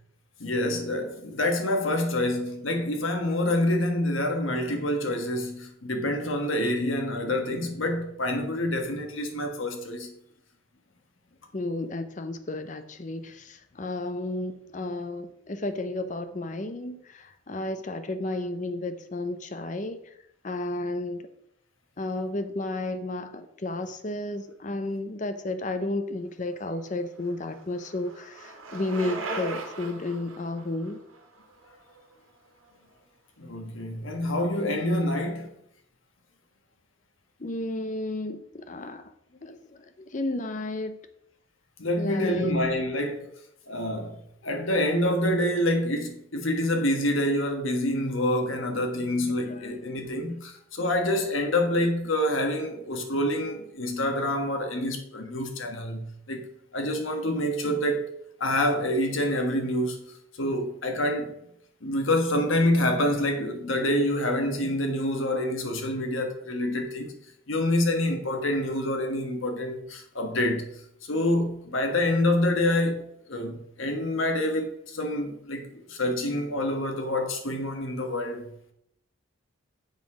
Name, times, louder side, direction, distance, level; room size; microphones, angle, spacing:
voice 1, 0.4-10.1 33.4-35.5 41.8-43.3 43.7-44.2 44.4-56.4 56.7-58.1 58.4-60.0 60.3-61.3 61.8-67.1 67.5-78.5, left 1 dB, 75° left, 1.4 m, -27 dB
voice 2, 11.5-20.1 20.4-21.3 22.0-31.0 37.4-39.1 39.4-41.0 42.0-42.6 49.1-49.9, left 2 dB, 40° left, 0.6 m, -33 dB
Bicycle, 26.7-32.6, right 2 dB, 85° right, 1.6 m, -39 dB
7.3 x 5.9 x 4.9 m
head